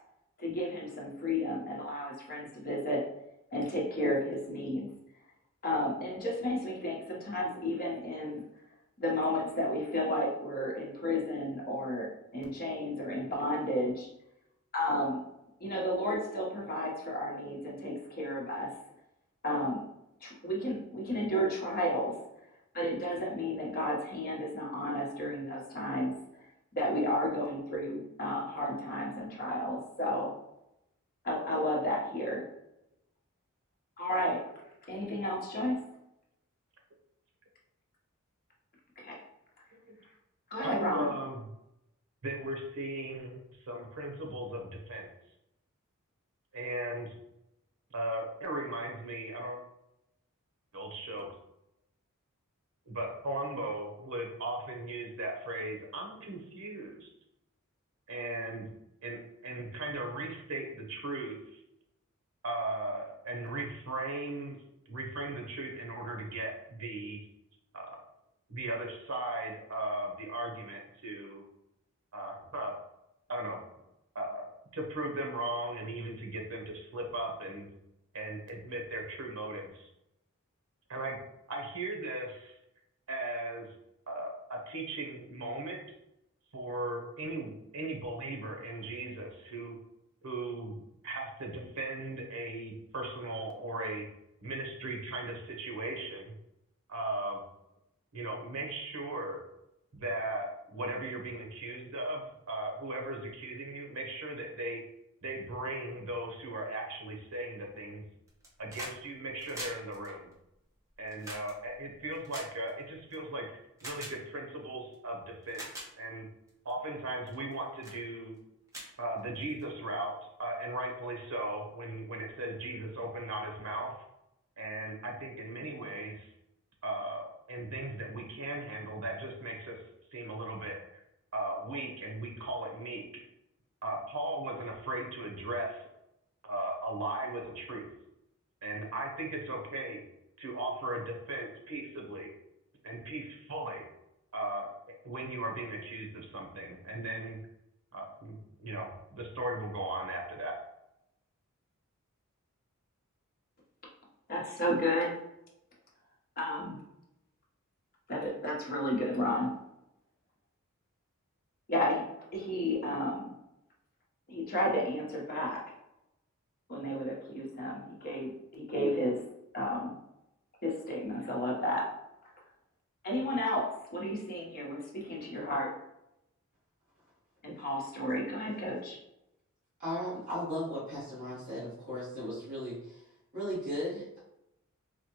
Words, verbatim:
to give him some freedom and allow his friends to visit and take care of his needs. Um, and it just makes me think sometimes even in the moments that we feel like we're in prison or in chains or in bondage, um, you know, the Lord still provides for our needs and takes care of us. Um, tr- we can we can endure trials, but it doesn't mean that God's hand is not on us during those times that we are going through uh, hard times and trials. So I, I love that here. All right. Anything else, Joyce? Okay. Go ahead, Ron. Um, that we're seeing some principles of defense. And uh, it reminds me, I don't know the old show, but Columbo would often use that phrase, I'm confused, and and and kind of restate the truth uh, and reframe reframe the truth in order to get the uh, the other side of the argument to uh, uh, I don't know uh, to prove them wrong, and even to get them to slip up and and admit their true motives. And I I hear this as a, a teaching moment for any any believer in Jesus who who has to defend a personal or a ministry kind of situation. Uh, you know, make sure that whatever you're being accused of, uh, whoever is accusing you, make sure that they they bring those who are actually saying the things against you. Make sure they're in the room. And uh, it feels like uh, it just feels like really good principles of defense. And oftentimes we want to do uh, the Jesus route, uh, and rightfully so, when, when it says Jesus opened not his mouth. And I think in many ways, uh, in things that we can handle, that just makes us seem a little bit uh, weak, and we call it meek. Uh, Paul wasn't afraid to address uh, a lie with a truth. And I think it's okay to offer a defense peaceably and peacefully uh, when you are being accused of something. And then, uh, you know, the story will go on after that. That's so good. Um, that that's really good, Ron. Yeah, he um, he tried to answer back when they would accuse him. He gave he gave his um, his statements. I love that. Anyone else? What are you seeing here? What's speaking to your heart in Paul's story? Go ahead, Coach. Um, I love what Pastor Ron said. Of course, it was really, really good.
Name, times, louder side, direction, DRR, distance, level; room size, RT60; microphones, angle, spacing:
voice 1, 0.4-3.1 3.5-4.9 5.6-8.4 9.0-14.1 14.7-15.2 15.6-18.7 19.4-19.8 20.2-22.2 22.7-26.1 26.8-30.3 31.2-32.4 34.0-34.4 34.9-35.8 39.0-39.2 40.5-41.1 154.3-155.2 156.4-156.8 158.1-159.5 161.7-162.0 162.3-163.3 164.3-165.7 166.7-169.2 169.5-169.9 170.6-171.9 173.0-175.7 177.4-179.0, left 1 dB, 45° left, -2 dB, 1.0 m, -32 dB
voice 2, 40.6-41.4 42.2-45.1 46.5-47.1 47.9-49.6 50.7-51.3 52.9-57.1 58.1-58.7 59.0-61.6 62.4-64.6 64.9-67.2 67.7-68.0 68.5-71.4 72.1-72.7 73.3-73.6 74.1-77.7 78.1-79.9 80.9-81.2 81.5-82.6 83.1-83.7 84.1-85.8 86.5-89.8 90.2-90.8 91.0-94.0 94.4-96.3 96.9-97.4 98.1-99.4 99.9-104.8 105.2-108.0 108.6-110.3 111.0-115.7 116.0-116.3 116.6-118.3 119.0-123.9 124.6-126.3 126.8-129.8 130.1-130.8 131.3-133.2 133.8-135.9 136.4-137.9 138.6-140.0 140.4-142.3 142.8-143.8 144.3-144.7 145.0-147.4 147.9-150.6, right 1 dB, 80° right, 2 dB, 0.8 m, -37 dB
sound 1, 108.3-109.0 109.3-113.2 113.8-114.2 114.9-115.0 115.4-115.9 116.5-116.7 117.3-117.5 117.8-118.0 118.4-118.5 118.7-119.6 120.8-120.9, right 1 dB, 15° right, 0.8 m, -44 dB
voice 3, 179.8-183.0 183.3-184.2, equal, 40° right, -10 dB, 1.5 m, -36 dB
4.3 x 2.3 x 2.9 m, 0.83 s
head